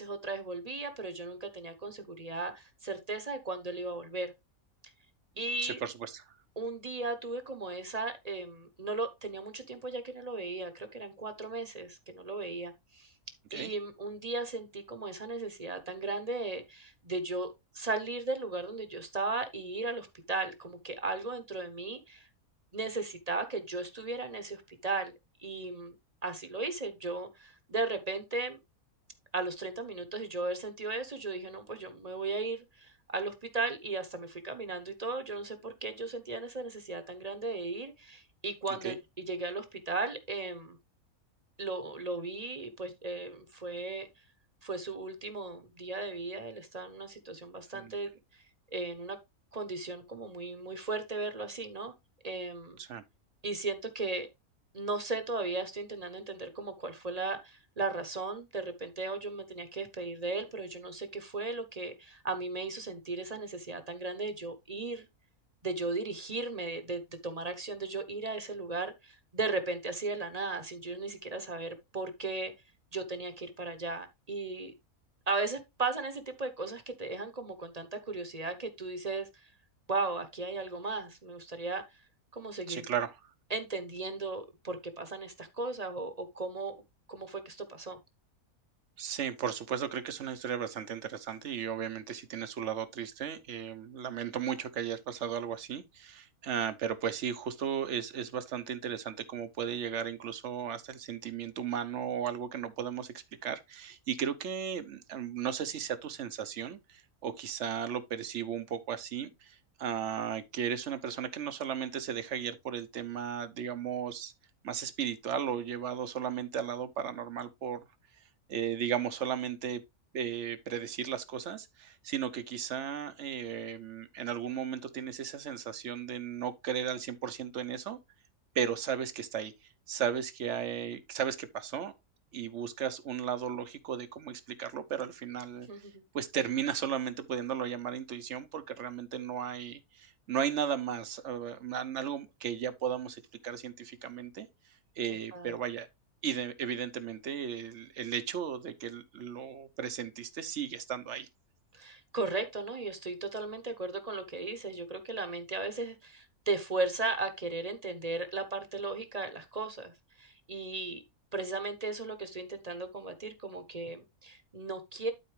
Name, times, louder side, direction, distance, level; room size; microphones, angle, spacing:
voice 1, 0.0-4.3 5.4-5.8 6.6-13.1 13.5-22.3 22.7-25.1 25.4-25.9 26.2-28.6 29.3-40.8 41.6-44.1 44.6-48.1 48.7-49.2 49.5-51.9 52.2-52.8 53.4-54.3 54.7-65.1 65.6-72.5 72.9-74.7 75.3-79.5 79.9-81.8 82.3-82.8 83.5-86.7 87.1-88.0 135.7-136.0 145.1-145.6 151.7-159.9 160.2-161.0 161.3-165.1, right 3 dB, 30° right, 0.9 m, -36 dB
voice 2, 5.6-6.2 13.5-13.7 38.8-39.0 47.7-47.9 52.8-53.0 82.7-83.2 89.0-114.3 114.6-117.8 118.5-119.8 120.1-128.0 128.5-129.5 129.9-131.9 132.3-135.9 136.1-144.5 145.0-145.9 146.2-151.3, right 8 dB, 60° right, 1.0 m, -35 dB
12.0 x 4.2 x 3.2 m
omnidirectional pair, 1.5 m